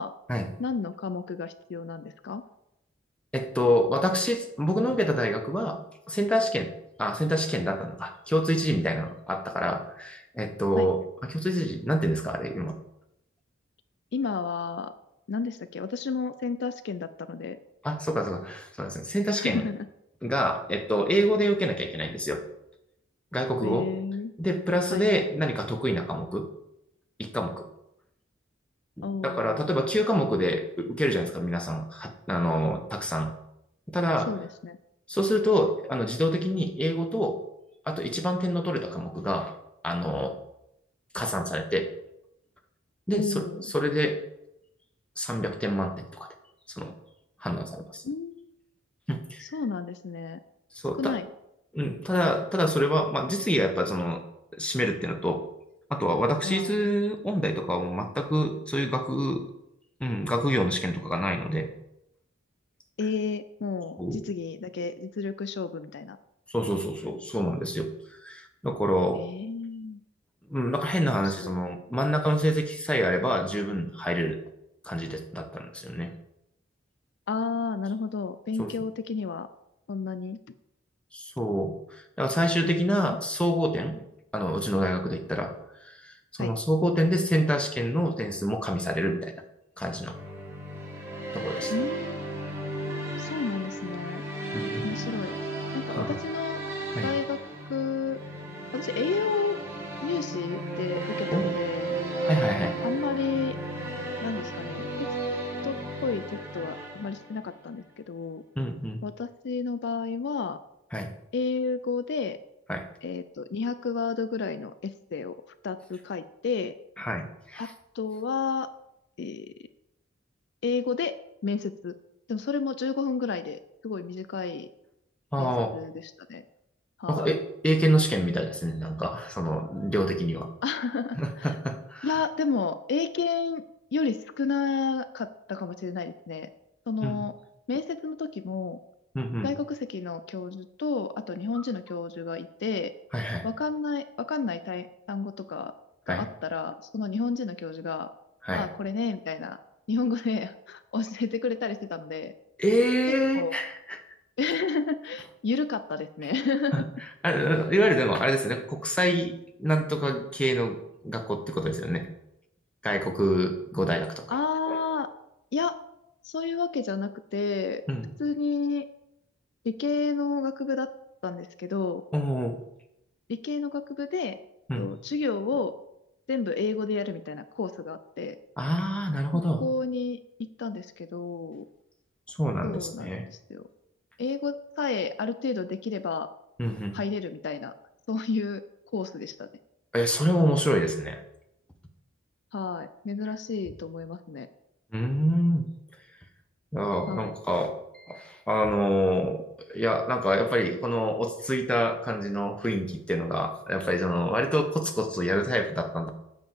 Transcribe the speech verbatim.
はい。何の科目が必要なんですか？えっと、私、僕の受けた大学は、センター試験、あ、センター試験だったのか、共通一次みたいなのがあったから、えっはい。と、あ共通一次、なんていうんですか、あれ、今。今は、何でしたっけ？私もセンター試験だったので。あ、そうか、そうか、そうですね。センター試験が、えっと、英語で受けなきゃいけないんですよ。外国え語。ー、で、プラスはい。で何か得意な科目 ?いち 科目。おー、だから、例えばきゅう科目で受けるじゃないですか、皆さん。はあの、たくさん。ただ、そうですね。そうすると、あの、自動的に英語と、あと一番点の取れた科目が、あの、加算されて、おで、そ、ー、それでさんびゃくてん満点とかで、その、判断されます。んうん。そうなんですね。そう、た、少ない。うん、ただ、ただそれは、まあ、実技がやっぱその、占めるっていうのと、あとは私あ立音大とかはもう全くそういう学、うん、学業の試験とかがないので、ー、えー、もう実技だけ実力勝負みたいな。そうそうそうそう、そうなんですよ。だから、えー、うん、なんか変な話、その、真ん中の成績さえあれば十分入れる感じで、だったんですよね。ああ、なるほど。勉強そうそう。的にはそんなに。そう。だから最終的な総合点、あの、うちの大学で言ったら、そのはい。総合点でセンター試験の点数も加味されるみたいな感じのところでうーす。ん、そうなんですね。うん。面白い。なんか私あ、のはい。大学、私栄養入試で受けたのお、で、はいはいはい。あんまり、なんですかね、テストっぽいテストはあんまりしてなかったんですけど、うんうん。私の場合は、はい。英語で、はい。えっと、にひゃくワードぐらいのエッセイをふたつ書いて、はい。あとは、えー英語で面接。でもそれもじゅうごふんぐらいですごい短い面接あでしたね。あ、なんか、はい。え、英検の試験みたいですね。なんか、その、量的には。いや、でも、英検より少なかったかもしれないですね。そうん。の、面接の時も、うんうん。外国籍の教授と、あと日本人の教授がいて、はいはい。わかんない、わかんない単単語とかがあっはい。たら、その日本人の教授が、ああ、はい。これね、みたいな、日本語で教えてくれたりしてたので、結ええ構緩かったですね。ー、あれ、いわゆるでもあれですね、国際なんとか系の学校ってことですよね。外国語大学とか。ああ、いや、そういうわけじゃなくて、普うん。通に理系の学部だったんですけど、おー、理系の学部で、えっとうん。授業を全部英語でやるみたいなコースがあって、ああ、なるほそこど。に行ったんですけど、そうなんでそうなんですね。すよ。英語さえある程度できればうんうん。入れるみたいな、そういうコースでしたね。え、それも面白いですね。はい。珍しいと思いますね。うーん。いや、なんはい。か、あの、いや、なんかやっぱりこの落ち着いた感じの雰囲気っていうのが、やっぱりその割とコツコツやるタイプだったんだ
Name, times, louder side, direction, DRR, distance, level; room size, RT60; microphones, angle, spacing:
voice 1, 0.6-2.4 10.8-10.9 14.1-14.9 15.3-17.6 19.3-19.9 23.6-24.3 24.9-25.1 29.0-29.6 34.3-34.8 43.1-43.6 48.0-48.5 49.4-50.4 51.0-51.3 56.4-56.9 63.0-66.2 69.2-70.0 71.1-71.5 77.3-79.5 79.9-80.4 82.6-83.2 86.4-86.5 91.7-92.2 93.2-94.2 94.8-95.3 95.7-96.6 97.0-97.4 97.7-98.2 98.7-99.6 100.0-101.9 102.8-103.6 104.2-105.1 105.6-108.4 109.0-110.6 111.3-112.4 113.0-115.4 115.6-116.7 117.6-117.7 117.9-118.7 119.2-119.5 120.6-121.1 121.4-121.9 122.3-124.7 125.4-125.9 126.3-126.4 127.0-127.3 130.6-131.5 132.0-133.6 133.9-136.5 136.9-137.3 137.7-138.8 139.4-142.9 143.4-145.7 146.1-148.1 148.5-149.6 149.9-152.3 153.1-153.5 154.4-156.8 164.3-165.1 165.5-165.8 166.2-167.8 168.2-168.9 169.6-170.9 171.2-172.0 173.3-174.4 174.8-175.7 176.3-178.4 179.3-181.7 182.6-183.6 184.2-186.3 186.9-187.7 188.1-188.6 188.9-189.5 192.5-194.5 197.1-197.3, left 5 dB, 60° left, 13 dB, 0.4 m, -31 dB
voice 2, 3.3-5.8 6.1-6.7 7.0-11.0 11.3-12.8 17.8-19.6 20.2-22.4 23.3-23.9 24.4-26.5 27.2-27.7 29.0-33.3 33.9-34.3 35.1-37.4 37.9-39.5 39.8-40.4 41.1-41.9 43.1-44.2 45.2-46.3 46.8-46.9 47.4-48.0 49.1-49.5 50.8-51.1 51.7-54.2 54.6-55.5 55.9-59.4 60.0-61.7 64.0-64.2 66.5-67.9 68.2-69.3 70.5-74.4 74.9-76.1 78.6-78.7 81.1-84.0 84.3-85.5 85.8-89.4 89.8-90.2 91.3-91.7 94.5-94.8 95.9-96.2 96.9-97.1 101.3-101.5 102.2-102.8 108.6-109.0 110.9-111.1 112.7-112.9 117.0-117.7 125.3-125.8 127.1-130.5 131.1-132.2 137.0-137.2 139.1-139.5 141.6-141.7 143.1-143.5 146.1-146.2 148.4-148.7 152.6-154.0 156.7-156.8 157.2-160.8 161.0-162.1 162.8-164.4 164.7-164.8 167.9-168.1 172.1-172.6 174.7-174.9 178.6-179.6 182.3-183.2 186.6-187.0 189.9-191.2 194.9-195.7 196.7-206.1, equal, 5° left, 5 dB, 1.0 m, -27 dB
sound 1, 89.8-107.6, right 2 dB, 15° right, 2.1 m, -34 dB
9.0 x 5.2 x 7.2 m, 0.83 s
head